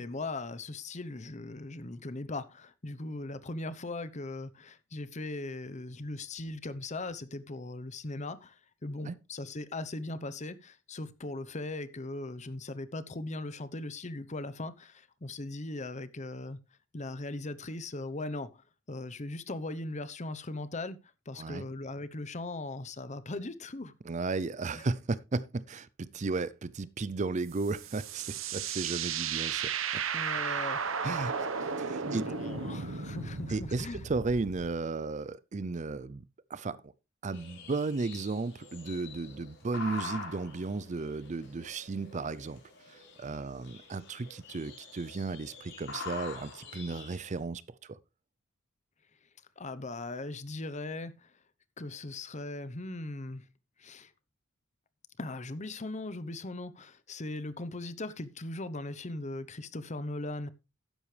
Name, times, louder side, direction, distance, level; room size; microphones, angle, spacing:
voice 1, 0.0-16.6 16.9-21.0 21.3-23.9 24.7-24.8 30.1-30.8 32.1-34.0 49.6-51.3 51.8-53.5 53.8-54.1 55.2-60.5, left 2 dB, 35° left, 0.9 m, -39 dB
voice 2, 24.0-30.0 31.0-31.3 31.8-32.3 33.5-36.2 36.5-36.9 37.2-42.6 42.9-48.0, right 3 dB, 35° right, 0.5 m, -34 dB
sound 1, 27.5-34.7, right 6 dB, 80° right, 1.1 m, -35 dB
sound 2, 37.3-47.4, left 4 dB, 60° left, 4.5 m, -45 dB
12.5 x 10.0 x 3.3 m
head